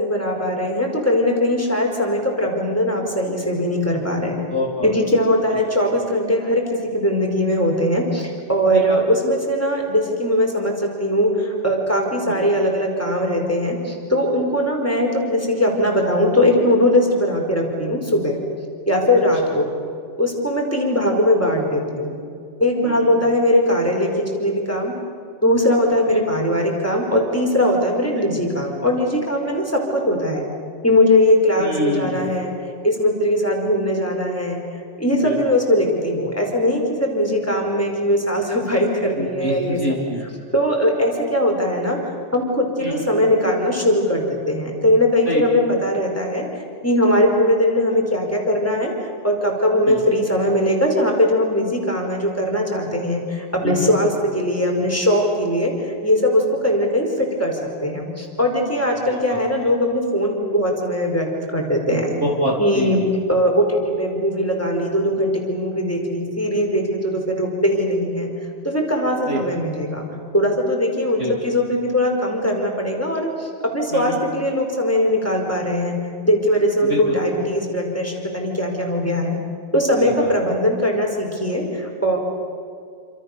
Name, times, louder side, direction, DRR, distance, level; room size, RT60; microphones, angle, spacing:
voice 1, 0.0-4.4 4.8-6.6 6.9-18.4 18.9-19.7 20.2-22.2 22.6-24.9 25.4-30.5 30.8-32.5 32.8-34.6 35.0-39.8 40.5-42.0 42.3-46.5 46.8-48.9 49.2-62.1 62.6-63.0 63.3-68.3 68.6-70.1 70.3-76.0 76.3-79.4 79.7-82.2, left 1 dB, 5° left, 1 dB, 4.9 m, -20 dB
voice 2, 4.5-4.9 8.7-9.0 12.3-12.5 22.8-23.1 28.1-28.3 31.5-32.3 35.2-35.4 39.1-40.4 42.8-43.1 45.3-45.4 49.9-50.0 53.6-53.9 59.1-59.4 62.2-63.1 69.3-69.6 71.2-71.3 73.9-74.2 76.8-77.0 79.9-80.3, equal, 30° right, -2 dB, 3.2 m, -26 dB
28.5 x 26.5 x 6.9 m, 2.3 s
omnidirectional pair, 2.4 m